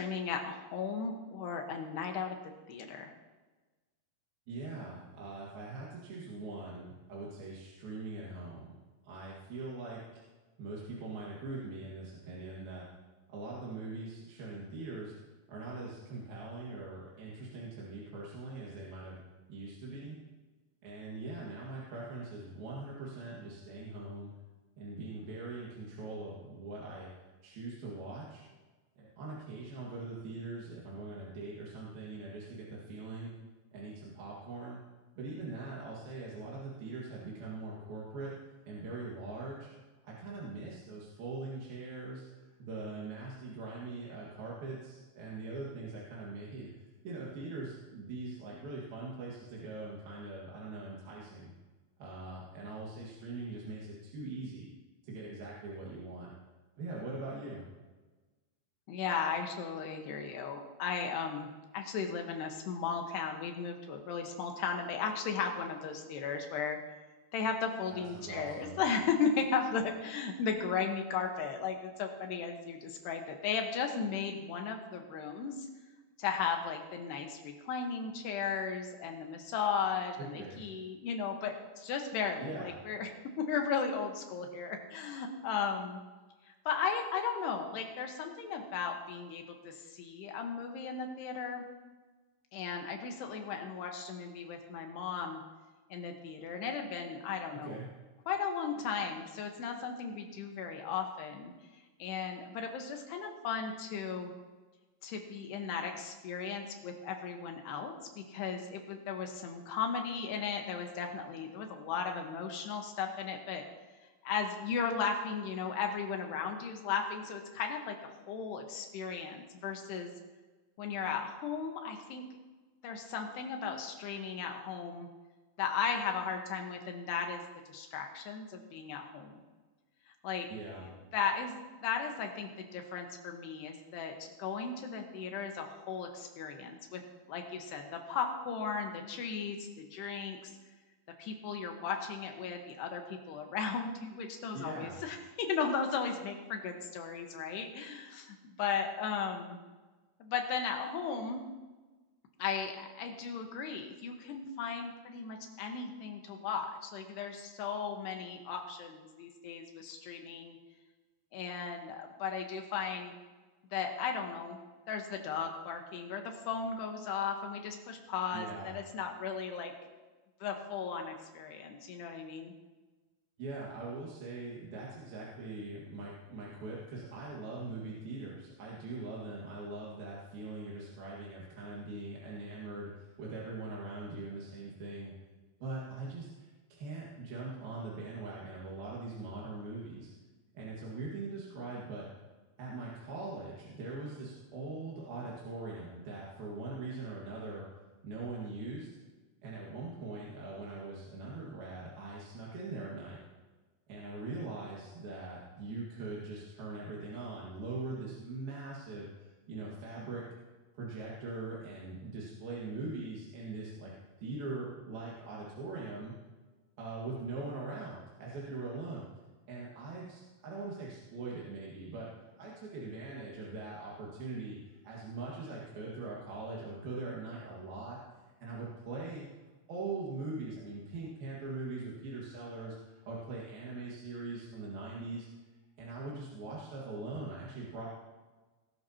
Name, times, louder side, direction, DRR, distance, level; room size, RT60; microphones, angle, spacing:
voice 1, 0.0-3.1 58.9-61.5 61.7-66.8 67.3-75.7 76.2-86.0 86.5-91.6 92.5-95.4 95.9-97.8 98.3-101.5 102.0-104.3 105.0-113.6 114.2-120.1 120.8-122.3 122.8-125.1 125.6-129.3 130.2-130.5 130.8-137.0 137.3-140.5 141.2-149.6 150.2-151.4 152.4-160.6 161.3-163.2 163.7-164.6 164.9-169.7 170.4-172.5, left 6 dB, 90° left, 4 dB, 3.4 m, -36 dB
voice 2, 4.5-8.7 9.0-10.0 10.6-12.9 13.3-15.1 15.5-19.2 19.5-20.2 20.8-24.3 24.8-27.1 27.4-28.4 29.0-33.3 33.7-34.8 35.2-38.4 38.7-39.7 40.0-42.2 42.6-51.5 52.0-54.7 55.0-56.3 56.8-57.7 67.9-68.8 80.2-80.6 82.4-82.8 97.5-97.9 130.5-130.9 144.5-145.0 168.3-168.7 173.4-185.1 185.6-190.1 190.5-192.1 192.6-197.7 198.0-198.9 199.4-203.2 203.9-210.3 210.7-213.9 214.2-216.2 216.8-219.1 219.5-222.1 222.4-228.0 228.4-229.2 229.7-232.8 233.1-235.3 235.8-237.9, right 3 dB, 70° right, -5 dB, 3.7 m, -42 dB
20.0 x 12.5 x 2.9 m, 1.3 s
omnidirectional pair, 4.6 m